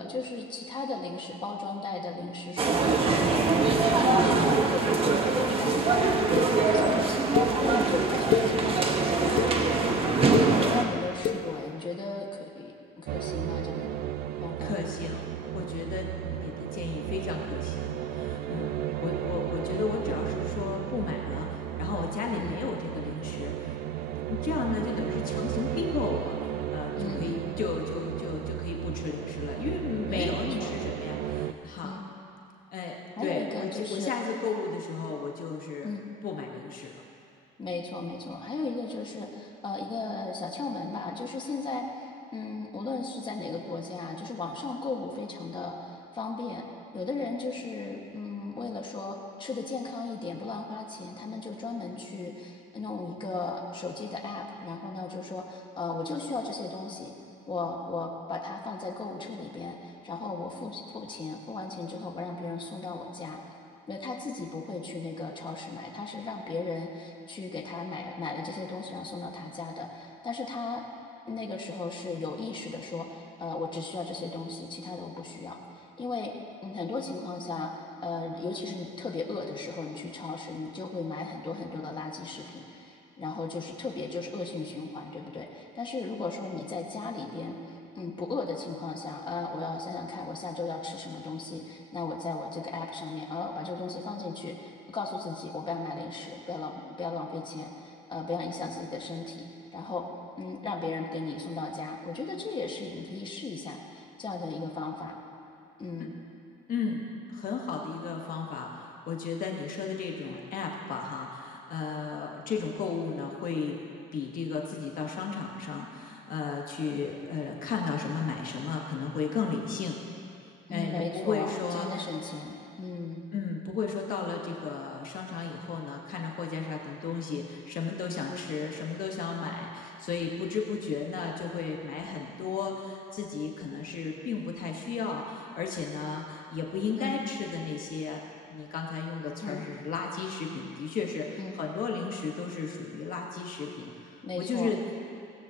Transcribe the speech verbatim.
就是其他的零食包装袋的零食。试过，你觉得可可行吗？这个可行，我觉得你的建议非常可行。嗯，我我我觉得我只要是说不买了，然后我家里没有这个零食，这样呢就等于是强行逼迫我，呃，就可以就就就就可以不吃零食了，因为没有你吃什么呀？好，哎，对，我我下次购物的时候我就是不买零食了。没错没错，还有一个就是呃一个小窍门吧，就是现在嗯无论是在哪个国家，就是网上购物非常的方便，有的人就是嗯为了说吃的健康一点，不乱花钱，他们就专门去弄一个手机的 app， 然后呢就说呃我就需要这些东西，我我把它放在购物车里边，然后我付付钱，付完钱之后我让别人送到我家。因为他自己不会去那个超市买，他是让别人去给他买买了这些东西，然后送到他家的。但是他那个时候是有意识的说，呃，我只需要这些东西，其他的我不需要。因为、嗯、很多情况下，呃，尤其是你特别饿的时候，你去超市，你就会买很多很多的垃圾食品，然后就是特别就是恶性循环，对不对？但是如果说你在家里边，嗯，不饿的情况下，呃，我要想想看，我下周要吃什么东西，那我在我这个 app 上面，呃，把这个东西放进去，告诉自己我不要买零食，不要浪不要浪费钱，呃，不要影响自己的身体，然后嗯，让别人给你送到家，我觉得这也是你可以试一下这样的一个方法，嗯嗯，很好的一个方法，我觉得你说的这种 app 吧哈，呃，这种购物呢会比这个自己到商场上。呃，去呃看到什么买什么，可能会更理性，哎，不会说真的省钱，嗯嗯，不会说到了这个商场以后呢，看着货架上的东西，什么都想吃，什么都想买，所以不知不觉呢就会买很多自己可能是并不太需要，而且呢也不应该吃的那些。你刚才用的词儿是垃圾食品，的确是很多零食都是属于垃圾食品。我就是。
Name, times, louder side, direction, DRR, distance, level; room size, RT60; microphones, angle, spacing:
voice 1, 0.0-3.4 4.0-9.7 10.3-13.9 14.4-14.8 22.4-22.6 27.0-27.4 30.1-30.7 31.8-32.0 32.9-34.1 35.8-36.0 37.6-46.6 46.9-57.1 57.5-63.4 63.9-70.8 71.3-76.3 76.6-99.4 99.7-100.0 100.4-105.2 105.8-106.1 120.7-123.2 137.0-137.2 139.4-139.6 141.4-141.5 144.2-144.7, left 3 dB, 30° left, 0 dB, 1.6 m, -36 dB
sound 1, 2.6-10.8, right 3 dB, 35° right, 1.3 m, -24 dB
sound 2, 6.3-6.5 7.3-7.5 8.1-8.5 9.1-9.5 10.1-10.5 11.1-11.4, left 10 dB, 85° left, 1.0 m, -25 dB
sound 3, 13.1-31.5, right 12 dB, 65° right, 0.5 m, -34 dB
voice 2, 14.6-15.2 15.5-31.9 32.7-35.9 36.2-37.0 106.7-107.0 107.3-113.8 114.1-120.0 120.7-122.1 123.3-138.2 138.5-144.8, left 5 dB, 55° left, 0 dB, 1.4 m, -34 dB
17.5 x 17.0 x 2.9 m, 2.6 s
cardioid pair, 110°, 17 cm